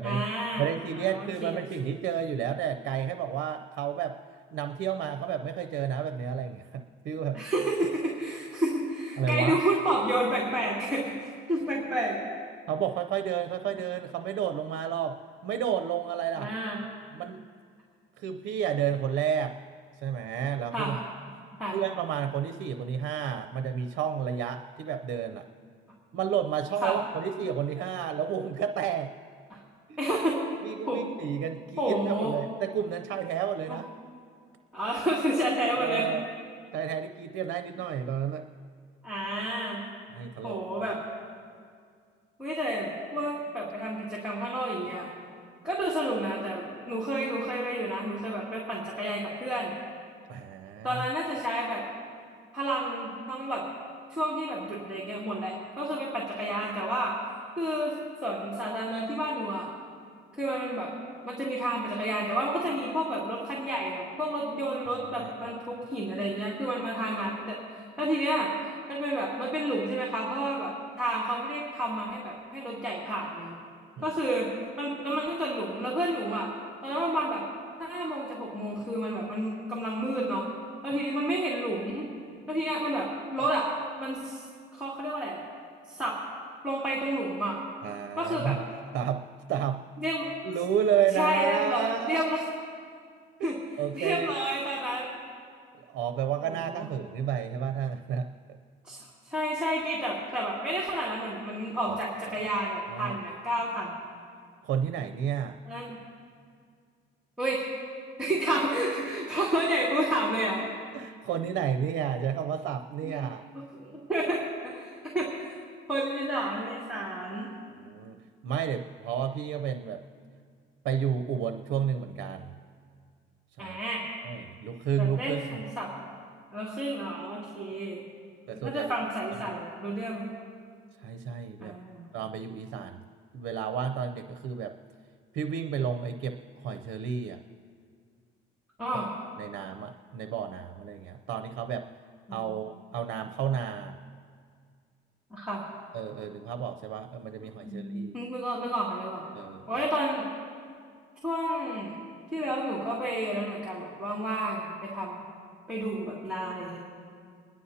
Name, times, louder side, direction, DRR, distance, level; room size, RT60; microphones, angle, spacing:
voice 1, 0.0-1.9 7.3-12.2 16.4-16.8 20.7-21.0 21.6-21.8 26.8-27.0 29.5-29.6 30.0-30.4 30.9-31.0 31.8-32.3 33.7-33.8 34.7-36.1 39.0-39.8 40.4-41.0 42.4-45.1 45.6-49.7 50.8-51.8 52.5-53.6 54.1-57.2 57.6-57.9 58.2-59.7 60.4-60.9 61.2-67.6 68.0-68.5 68.9-73.6 74.0-74.5 74.8-76.5 76.8-77.4 77.8-80.5 80.8-82.0 82.5-83.7 84.0-84.4 84.7-85.4 85.9-86.2 86.6-87.6 88.2-88.6 90.0-90.3 91.2-92.4 93.4-93.6 93.9-95.2 96.4-96.9 98.8-103.9 105.7-106.0 107.4-107.7 108.2-110.7 113.0-113.2 113.5-115.5 115.9-117.5 123.6-124.0 125.0-126.1 126.5-128.0 128.5-130.3 131.6-132.0 138.8-139.1 142.3-142.6 145.3-145.6 147.4-149.2 149.7-150.2 151.2-152.0 152.3-155.2 155.7-156.8, right 1 dB, 5° right, -5 dB, 2.4 m, -30 dB
voice 2, 0.6-4.2 4.5-7.4 9.2-9.6 12.7-16.5 17.1-17.5 18.2-19.6 20.0-21.0 21.7-25.4 26.1-29.1 29.9-30.0 30.6-33.9 35.8-36.2 36.7-38.5 40.1-41.0 50.3-51.0 65.0-65.6 66.2-66.3 74.0-74.2 87.8-88.6 88.9-89.8 90.4-92.2 93.4-94.3 95.9-98.3 101.8-101.9 102.3-102.4 102.9-103.2 104.6-105.6 110.9-113.4 117.7-118.2 118.4-120.0 120.8-122.5 123.6-123.8 124.2-125.7 128.5-128.9 129.4-129.6 131.0-131.7 132.1-133.0 133.3-134.7 135.3-137.4 139.4-141.9 142.3-144.0 145.9-148.1 149.3-149.8, right 8 dB, 80° right, 9 dB, 0.6 m, -31 dB
28.5 x 11.0 x 2.8 m, 2.1 s
cardioid pair, 105°, 19 cm